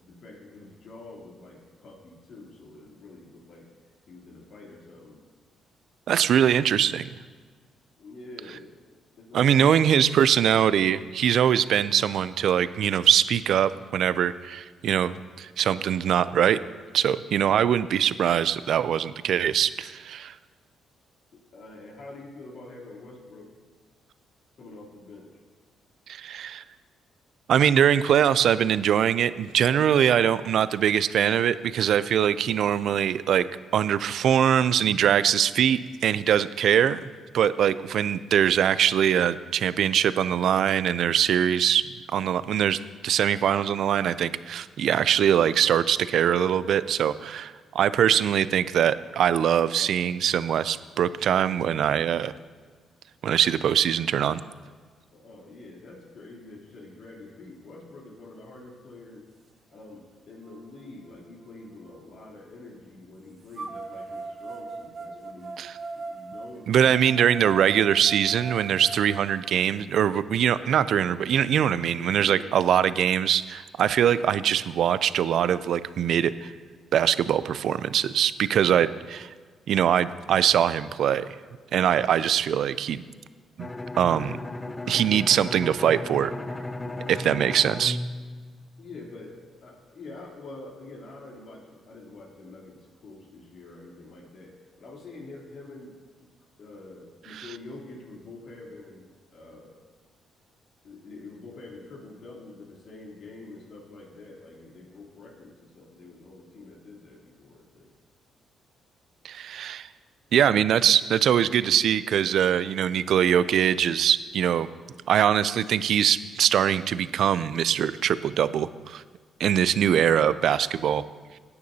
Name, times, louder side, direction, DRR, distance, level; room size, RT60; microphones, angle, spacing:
voice 1, 0.0-5.2 8.0-8.7 9.2-9.8 21.3-23.5 24.6-25.3 55.1-59.2 59.7-65.5 65.9-67.1 71.9-72.5 88.8-95.9 96.6-99.7 100.8-107.9, left 2 dB, 60° left, -2 dB, 3.0 m, -46 dB
voice 2, 6.1-7.1 9.3-16.6 16.9-20.3 26.1-26.6 27.5-33.5 33.7-37.0 37.3-41.8 42.1-52.3 53.2-54.4 65.6-65.8 66.7-76.5 76.9-79.3 79.7-81.3 81.7-83.0 83.6-83.7 84.0-84.4 84.9-86.3 87.1-88.0 109.2-109.9 110.3-114.7 115.1-119.0 119.4-121.0, right 9 dB, 70° right, 16 dB, 0.3 m, -22 dB
sound 1, 59.7-59.8 60.4-62.3 63.5-69.6, right 4 dB, 45° right, 1.1 m, -40 dB
Bowed string instrument, 83.6-89.3, left 2 dB, 20° left, 0.5 m, -35 dB
16.5 x 9.4 x 2.8 m, 1.5 s
cardioid pair, 90°, 0 cm